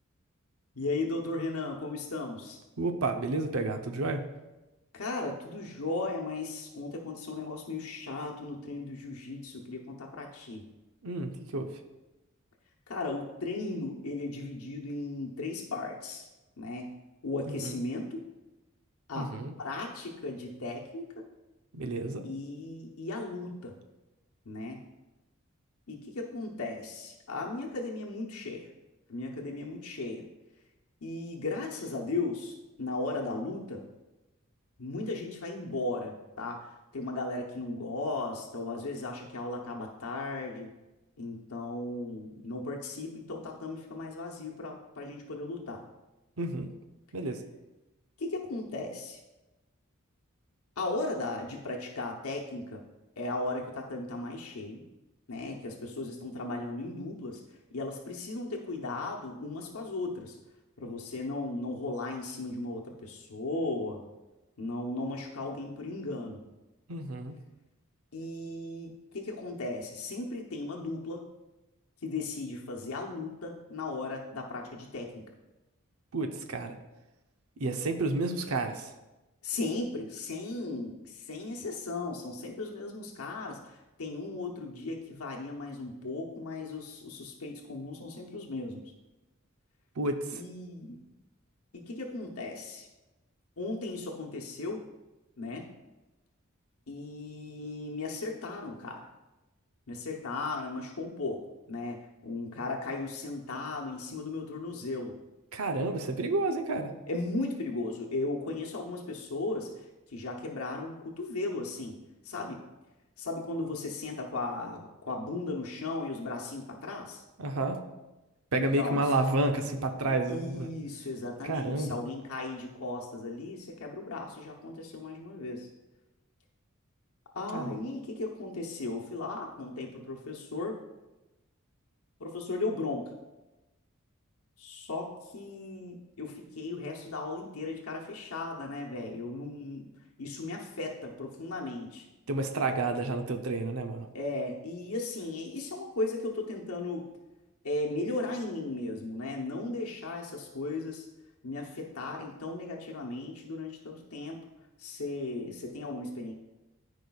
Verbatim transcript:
E aí, doutor Renan, como estamos? Opa, beleza, pegar, tudo jóia? Cara, tudo jóia, mas ontem aconteceu um negócio meio chato no treino do jiu-jitsu, eu queria contar pra ti. Hum, o que que houve? Cara, o treino, ele é dividido em três partes, né? O Uhum, aquecimento, a uhum, prática de técnica beleza. e, e a luta, né? E o que que acontece? A minha academia é muito cheia, a minha academia é muito cheia. E graças a Deus, na hora da luta, muita gente vai embora, tá? Tem uma galera que não gosta, ou às vezes acha que a aula acaba tarde, então não participa, então o tatame fica mais vazio para a gente poder lutar. Uhum, beleza. O que que acontece? A hora da, de praticar a técnica é a hora que o tatame está mais cheio, né? Que as pessoas estão trabalhando em duplas e elas precisam ter cuidado umas com as outras, para você não, não rolar em cima de uma outra pessoa, não, não machucar alguém por engano. Uhum, E o que que acontece? Sempre tem uma dupla que decide fazer a luta na hora da prática de técnica. putz, cara. E é sempre os mesmos caras. Sempre, sem, sem exceção, são sempre os mesmos caras. Tem um outro dia que varia mais um pouco, mas os, os suspeitos comuns são sempre os mesmos. Putz. E o que que acontece? Ontem isso aconteceu, né? E me acertaram, cara. Me acertaram, machucou um pouco, né? Um cara caiu sentado em cima do meu tornozelo. Caramba, isso é perigoso, hein, cara? É muito perigoso. Eu conheço algumas pessoas que já quebraram o cotovelo, assim, sabe? Sabe quando você senta com a, com a bunda no chão e os bracinhos para trás? Aham. Pega meio que Então, uma alavanca assim pra trás, né? isso, exatamente. Se Caramba. alguém cair de costas ali, você quebra o braço. Já aconteceu mais de uma vez. Aí, Caramba. o que que aconteceu? Eu fui lá, contei pro professor, o professor deu bronca. Só que eu fiquei o resto da aula inteira de cara fechada, né, velho? Eu não... Isso me afeta profundamente. Tem uma estragada já no teu treino, né, mano? É, e assim, isso é uma coisa que eu tô tentando é, melhorar em mim mesmo, né? Não deixar essas coisas me afetarem tão negativamente durante tanto tempo. Você tem alguma experiência?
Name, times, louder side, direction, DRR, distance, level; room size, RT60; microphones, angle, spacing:
voice 1, 0.8-2.6 4.9-10.7 12.9-16.3 16.6-16.9 17.2-18.2 19.1-19.3 19.6-21.1 22.2-23.7 24.5-24.8 25.9-28.7 29.1-30.2 31.0-33.8 34.8-40.7 41.2-45.8 48.2-49.2 50.8-52.8 53.2-54.8 55.3-57.4 57.7-60.4 60.8-64.0 64.6-66.4 68.1-71.2 72.0-75.3 79.4-88.8 90.3-91.0 91.7-92.9 93.6-94.8 95.4-95.7 96.9-99.1 99.9-105.1 107.1-111.9 112.2-112.6 113.2-117.2 118.5-119.1 120.1-125.7 127.3-130.8 132.2-133.0 134.6-139.9 140.2-142.1 144.1-147.0 147.6-151.1 151.4-154.4 154.8-156.3, left 2 dB, 85° left, -1 dB, 0.9 m, -36 dB
voice 2, 2.8-4.2 11.0-11.7 17.5-17.8 19.2-19.5 21.7-22.2 46.4-46.7 47.1-47.4 66.9-67.3 76.1-76.7 77.6-78.9 90.0-90.4 105.5-106.9 117.4-117.8 118.5-120.7 121.4-122.0 127.5-127.7 142.3-144.1, right 2 dB, 85° right, 6 dB, 0.7 m, -30 dB
13.5 x 5.0 x 2.4 m, 1.0 s
head